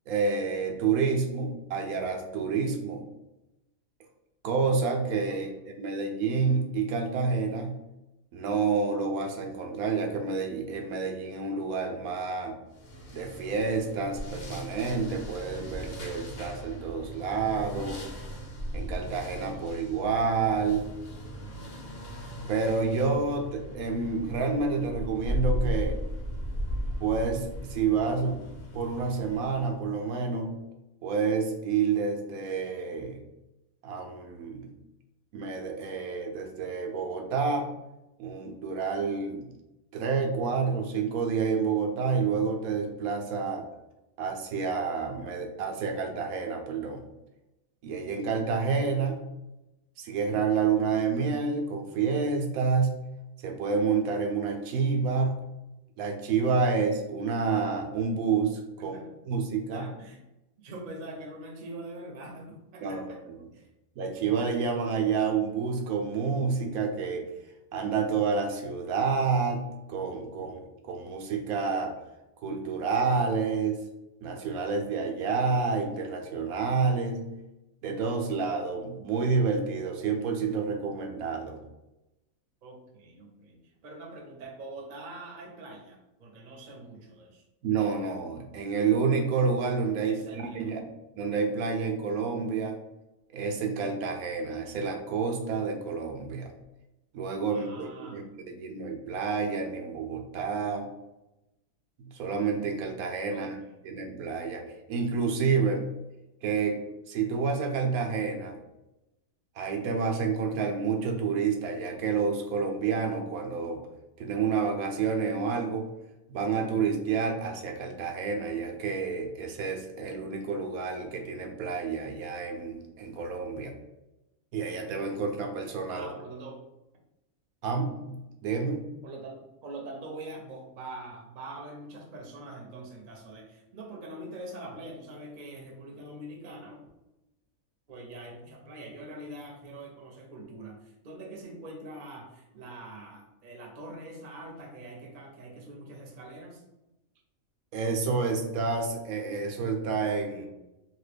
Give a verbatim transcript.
eh, turismo, hallarás turismo, cosa que en Medellín y Cartagena no lo vas a encontrar, ya que Medellín, en Medellín es un lugar más de fiestas permanente, puedes ver fiestas en todos lados, en Cartagena por igual. Pero yo te- em, realmente te recomiendo que, pues, si vas por una semana por lo menos, puedes ir desde, am, Mede- eh, desde Bogotá, un- durar tres, cuatro, cinco días en Bogotá y luego te desplaza hacia, Mede- hacia Cartagena, perdón. Y allí en Cartagena cierran la luna de miel con fiestas, se puede montar en una chiva. La chiva es una, un bus con música. No, no, no. La chiva le llaman allá un bus con música que anda toda la ciudad con, con, con música culturales, nacionales de allá, internacionales, de todos lados. Muy divertido, cien por ciento recomendado. No, no, en el único lugar donde hay ¿En serio? playa, donde hay playa en Colombia es en Cartagena, es en la costa de Colombia. Luego en Medellín, en Ah, Medellín no hay playa, ni en Bogotá, solamente en Cartagena ok. tienen playa. Inclusive que si tú vas a Cartagena, ahí te vas a encontrar muchos turistas, ya que los colombianos cuando tienen unas vacaciones o algo, van a turistear hacia Cartagena, ya que ese es el único lugar que tiene playa allá en, en Colombia. Y allá te va a encontrar personas Ah, de... por lo tanto, Ah, dime. por lo tanto, por lo tanto voy a, vo- va, va a haber muchas personas entonces en caso de... No, porque no me interesa la playa. Tú sabes que en República Dominicana, pues ya hay muchas playas. Yo en realidad quiero es conocer cultura. ¿Dónde es que se encuentra la, eh, la torre esa alta que hay que, ca- que hay que subir muchas escaleras? Eso estás, eh, eso está en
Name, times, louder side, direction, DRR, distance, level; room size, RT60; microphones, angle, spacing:
voice 1, 0.1-3.0 4.4-7.8 8.3-12.6 13.1-18.1 18.7-20.9 22.5-26.0 27.0-28.4 28.7-30.6 31.0-33.2 33.8-34.7 35.3-37.7 38.2-39.5 39.9-43.6 44.2-47.1 47.8-49.2 50.0-52.9 53.4-55.4 56.0-59.0 59.3-59.9 62.8-63.1 64.0-67.3 67.7-72.0 72.4-73.8 74.2-77.3 77.8-81.6 87.6-90.8 91.1-92.8 93.3-96.5 97.1-100.9 102.1-103.6 103.8-104.6 104.9-105.8 106.4-108.6 109.6-113.8 114.2-115.9 116.3-123.7 124.5-126.1 127.6-128.8 147.7-150.5, right 5 dB, 85° right, 3 dB, 1.1 m, -29 dB
sound 1, 12.7-29.9, equal, 50° left, 1.0 m, -37 dB
voice 2, 58.8-59.1 59.7-60.2 60.6-63.2 63.5-63.7 82.6-87.4 90.1-90.8 97.5-98.2 103.3-103.8 125.9-126.7 129.0-136.8 137.9-146.6, right 2 dB, 45° right, 1 dB, 0.7 m, -44 dB
2.9 x 2.8 x 3.3 m, 0.94 s
omnidirectional pair, 1.5 m